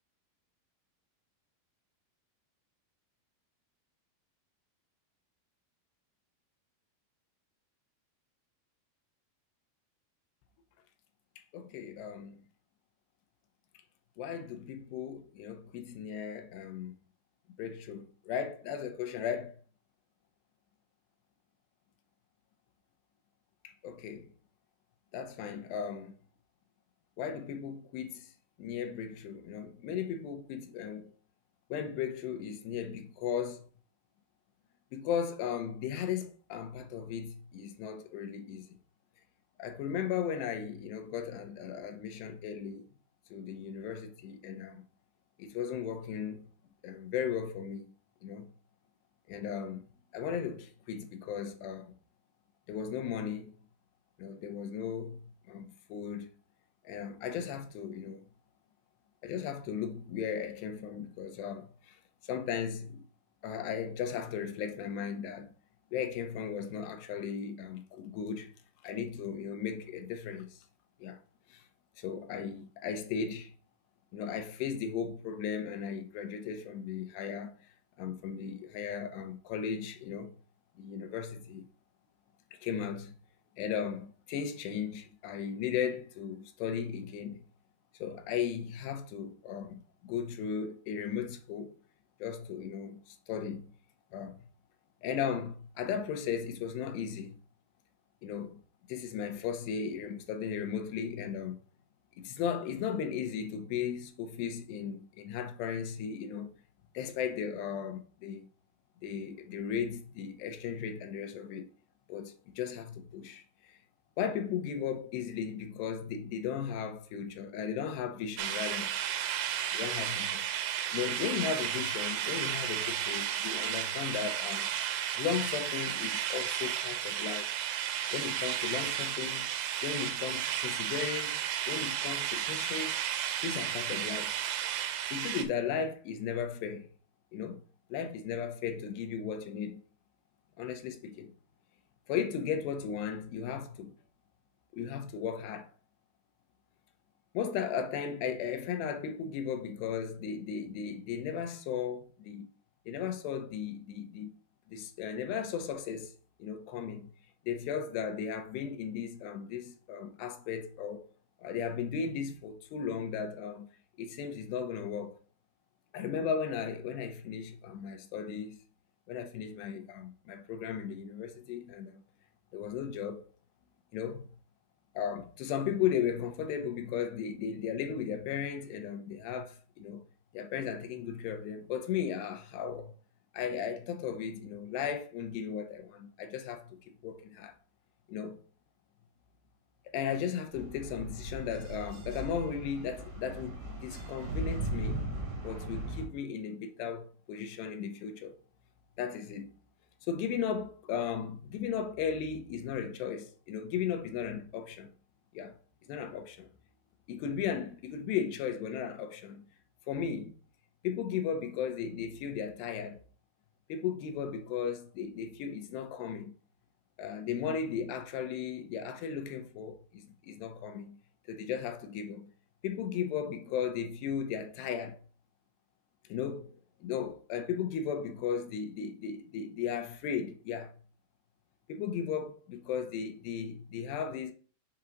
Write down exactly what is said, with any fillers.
Okay, um, why do people, you know, quit near um breakthrough? Right? That's the question, right? Okay, that's fine. Um, why do people quit near breakthrough? You know, many people quit um, when breakthrough is near because because um the hardest um, part of it is not really easy. I could remember when I, you know, got an, an admission early to the university, and um, it wasn't working um, very well for me, you know, and um, I wanted to quit because um, there was no money, you know, there was no um, food, and um, I just have to, you know, I just have to look where I came from because um, sometimes uh, I just have to reflect my mind that where I came from was not actually um, go- good. I need to, you know, make a difference. Yeah. So I I stayed. You know, I faced the whole problem and I graduated from the higher um from the higher um college. You know, the university. I came out and um things changed. I needed to study again, so I have to um go through a remote school just to, you know, study. um, and um at that process it was not easy. You know, this is my first year um, studying remotely, and um it's not it's not been easy to pay school fees in in hard currency, you know, despite the um the the the rate, the exchange rate and the rest of it. But you just have to push. Why people give up easily? Because they, they don't have future, uh, they don't have vision, rather. They don't have vision. But when you have a vision, when you have a purpose, you understand that um, long suffering is also part of life. When it comes to long suffering, when it comes to persevering, when it comes to patience, these are part of life. The truth is that life is never fair. You know, life is never fair to give you what you need. Honestly speaking, for you to get what you want, you have to you have to work hard. Most of the time, I, I find out people give up because they they, they, they never saw the they never saw the the, the this uh, never saw success, you know, coming. They felt that they have been in this um this um aspect, or uh, they have been doing this for too long that um it seems it's not gonna work. I remember when I when I finished um, my studies, when I finished my um, my program in the university, and um, there was no job. You know, um, to some people they were comfortable because they, they, they are living with their parents, and um, they have, you know, their parents are taking good care of them. But me, uh, how I, I thought of it, you know, life won't give me what I want. I just have to keep working hard, you know, and I just have to take some decision that um that I'm not really that that will disconvenient me, but will keep me in a better position in the future. That is it. So giving up, um, giving up early is not a choice. You know, giving up is not an option. Yeah, it's not an option. It could be an it could be a choice, but not an option. For me, people give up because they, they feel they are tired. People give up because they, they feel it's not coming. Uh, the money they actually they're actually looking for is, is not coming. So they just have to give up. People give up because they feel they are tired. You know, no, uh, people give up because they, they, they, they, they are afraid. Yeah, people give up because they they they have this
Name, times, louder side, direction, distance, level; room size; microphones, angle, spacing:
voice 1, 11.5-12.4 14.2-17.0 17.6-19.5 23.6-24.3 25.1-26.2 27.2-28.3 28.6-31.1 31.7-33.6 34.9-38.7 39.6-42.8 43.3-44.8 45.4-46.5 46.8-47.9 48.2-48.5 49.3-49.8 50.1-51.9 52.7-53.5 54.2-56.3 56.8-58.2 59.2-62.0 62.2-63.0 63.4-65.5 65.9-68.5 68.8-70.6 71.0-71.2 71.5-71.6 72.0-73.5 74.1-77.6 78.0-80.3 80.8-81.7 82.5-83.1 83.6-87.4 88.0-91.7 92.2-93.7 94.1-94.4 95.0-97.4 98.2-98.6 98.9-101.6 102.2-106.5 106.9-108.4 109.0-111.7 112.1-113.8 114.2-118.9 119.7-120.5 120.9-124.7 125.2-127.6 128.1-129.5 129.8-133.0 133.4-134.3 135.1-136.9 137.3-137.6 137.9-139.8 140.6-141.3 142.1-143.9 144.7-145.7 147.3-152.5 152.9-154.3 154.7-156.1 156.4-157.1 157.5-161.1 161.4-163.7 164.0-165.1 165.9-168.6 169.1-172.0 172.5-173.3 173.9-174.3 175.0-180.0 180.3-182.9 183.3-187.5 188.1-188.4 189.9-195.1 195.4-198.3 199.0-199.6 200.0-204.9 205.3-205.6 205.9-206.5 207.1-209.5 209.9-210.4 210.8-213.0 213.7-216.3 217.0-221.0 221.3-222.3 222.6-225.0 226.1-226.5 226.8-230.7 231.7-234.3, left 7 dB, 85° left, 3.0 m, -36 dB
sound 1, 118.4-135.4, right 10 dB, 85° right, 3.0 m, -33 dB
sound 2, 190.5-196.1, right 1 dB, 55° right, 3.4 m, -38 dB
7.1 x 4.5 x 3.8 m
omnidirectional pair, 4.8 m